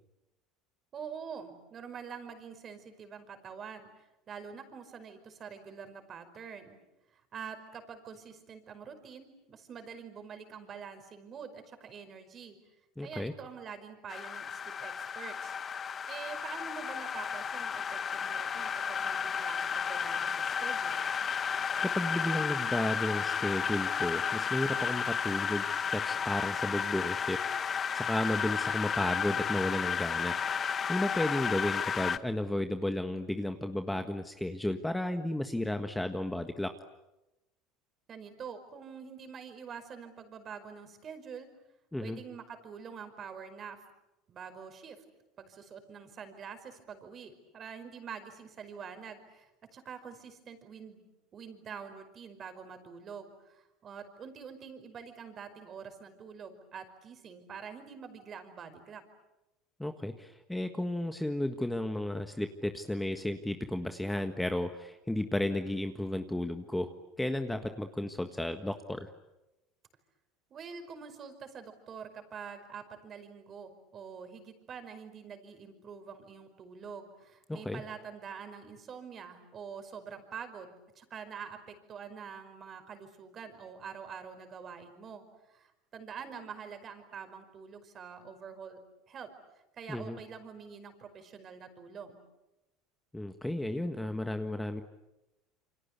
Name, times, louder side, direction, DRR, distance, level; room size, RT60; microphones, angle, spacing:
voice 1, 0.9-6.8 7.1-12.6 13.0-15.6 16.1-21.0 38.1-41.5 42.0-43.8 44.3-45.0 45.4-51.1 51.3-59.1 70.5-89.3 89.7-92.2, right 6 dB, 35° right, 8 dB, 5.2 m, -46 dB
voice 2, 13.0-13.3 21.4-36.7 41.9-42.2 59.8-69.1 77.5-77.8 89.9-90.2 93.1-94.8, left 1 dB, 5° left, 7 dB, 1.6 m, -33 dB
sound 1, 14.1-32.2, left 7 dB, 30° left, 1.0 m, -33 dB
28.5 x 25.0 x 8.4 m, 0.95 s
supercardioid pair, 110°, 0 cm